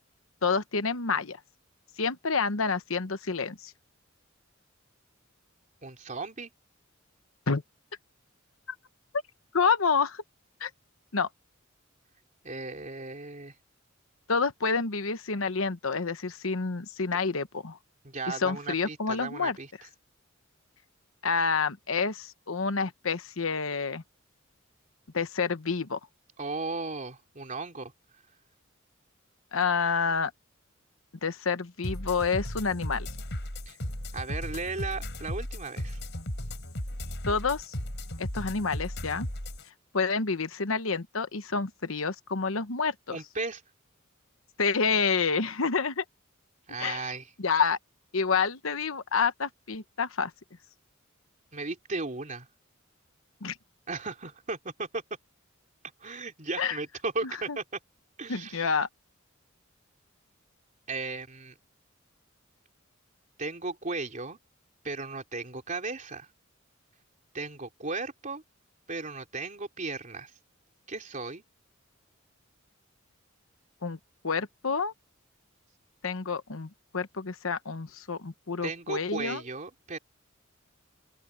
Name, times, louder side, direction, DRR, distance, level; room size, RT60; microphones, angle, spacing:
voice 1, 0.4-1.4 2.0-3.7 7.5-7.6 9.5-10.2 10.6-10.7 11.1-11.3 14.3-17.8 18.3-19.6 21.2-24.0 25.1-26.0 29.5-30.3 31.2-33.1 37.3-37.7 38.2-39.3 39.9-43.2 44.6-46.0 46.8-47.1 47.4-47.8 48.1-50.3 53.4-53.6 56.6-56.8 57.5-57.6 58.3-58.9 73.8-74.0 74.2-74.9 76.0-79.4, left 5 dB, 75° left, 1.1 m, -28 dB
voice 2, 5.8-6.5 12.4-13.5 18.0-19.9 26.4-27.9 33.7-33.8 34.1-36.0 43.1-43.6 46.7-47.3 51.5-52.5 53.9-55.0 56.0-57.8 58.2-58.8 60.9-61.5 63.4-64.4 64.8-66.3 67.3-68.4 68.9-70.3 70.9-71.4 78.6-80.0, right 3 dB, 40° right, 3.3 m, -36 dB
sound 1, 31.8-39.6, left 1 dB, 60° left, 5.7 m, -36 dB
open air
head